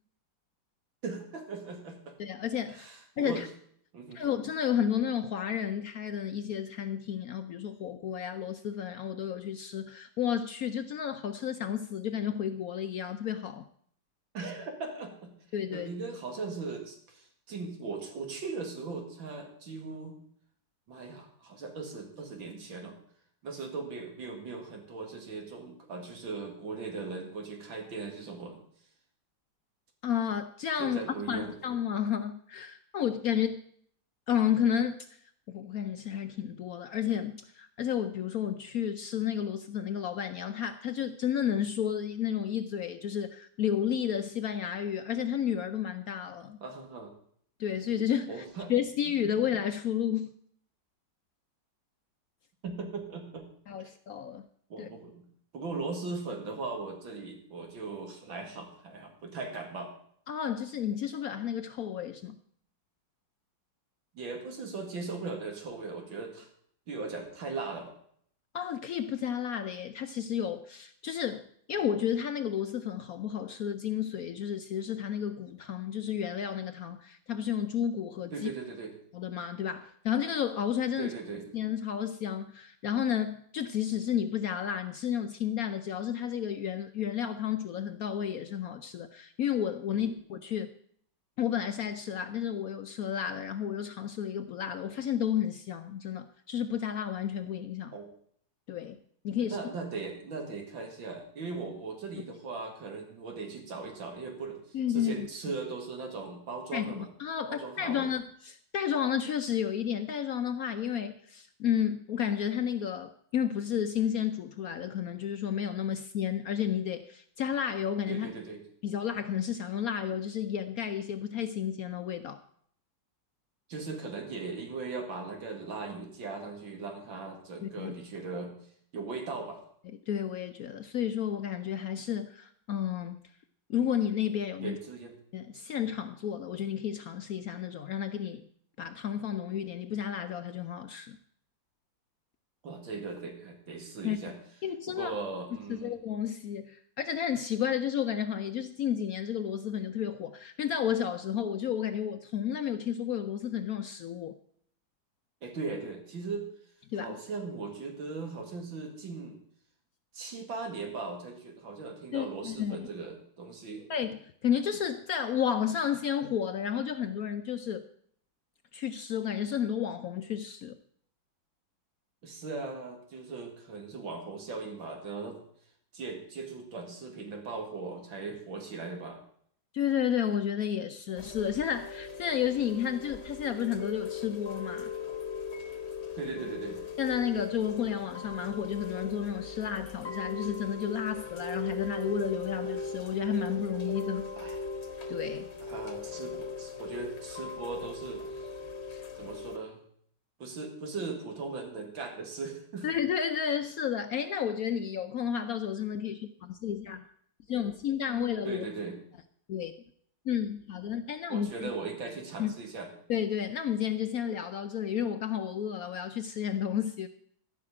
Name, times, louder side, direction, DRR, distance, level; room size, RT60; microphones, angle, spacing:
voice 1, 1.0-2.2 2.7-3.5 3.9-4.2 14.3-15.3 15.7-20.2 20.9-22.9 23.4-28.6 30.8-31.6 46.6-47.1 48.3-48.7 49.3-49.5 52.6-53.5 54.7-55.2 55.5-59.9 64.1-66.5 66.9-68.0 78.3-78.9 81.0-81.5 89.9-90.1 97.9-98.1 99.5-107.1 107.5-108.1 118.1-118.6 123.7-128.5 128.9-129.6 134.6-135.1 135.5-135.7 142.6-144.4 144.9-146.0 155.4-156.4 156.9-159.4 160.1-163.9 172.2-175.4 175.9-179.2 186.2-186.8 194.4-194.6 195.6-198.5 199.2-199.8 200.4-202.9 208.4-209.0 211.3-212.9, right 4 dB, 85° right, 4 dB, 2.9 m, -39 dB
voice 2, 2.2-2.9 3.2-3.5 4.1-13.6 15.5-15.9 30.0-31.0 31.3-33.6 34.3-35.0 35.5-46.6 47.6-50.4 53.7-54.5 54.8-54.9 60.3-62.4 68.5-78.5 79.1-81.1 81.5-90.7 91.4-97.9 98.7-99.0 99.2-99.6 104.7-105.5 106.7-118.4 118.8-122.4 127.6-127.9 130.1-133.2 133.7-134.8 135.3-138.4 138.8-141.2 144.0-144.2 144.6-145.2 145.7-154.4 156.9-157.2 162.1-162.9 163.9-167.8 168.7-170.8 179.7-184.9 187.0-194.3 195.1-195.5 198.9-199.0 202.8-207.0 207.5-208.7 209.5-209.7 210.3-211.7 212.4-212.5 213.1-217.1, left 9 dB, 70° left, 9 dB, 0.9 m, -32 dB
Chime / Rain, 181.2-199.6, left 4 dB, 40° left, 1.3 m, -38 dB
14.0 x 5.9 x 8.6 m, 0.64 s
omnidirectional pair, 2.1 m